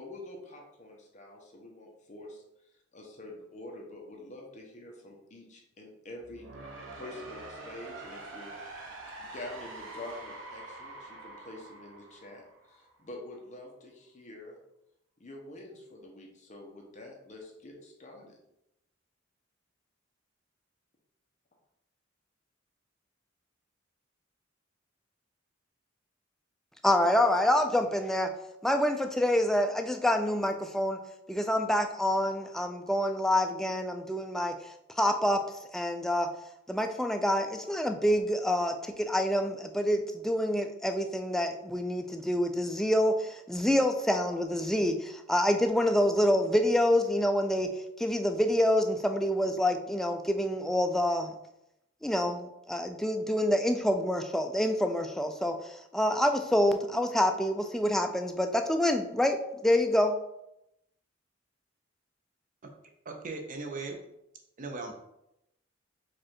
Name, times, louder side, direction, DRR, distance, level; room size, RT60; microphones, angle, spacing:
voice 1, 0.0-2.4 2.9-8.5 9.2-14.6 15.2-18.4, left 1 dB, 40° left, 0 dB, 0.8 m, -46 dB
sound 1, 6.2-13.1, right 2 dB, 80° right, 0.9 m, -45 dB
voice 2, 26.8-28.3 28.6-31.0 31.3-34.6 35.0-35.4 35.7-36.3 36.7-47.7 48.0-51.3 52.0-59.4 59.6-60.2, left 1 dB, ahead, 6 dB, 0.3 m, -27 dB
voice 3, 63.0-64.0 64.6-65.0, right 3 dB, 40° right, 4 dB, 0.6 m, -38 dB
4.9 x 2.4 x 4.4 m, 0.85 s
head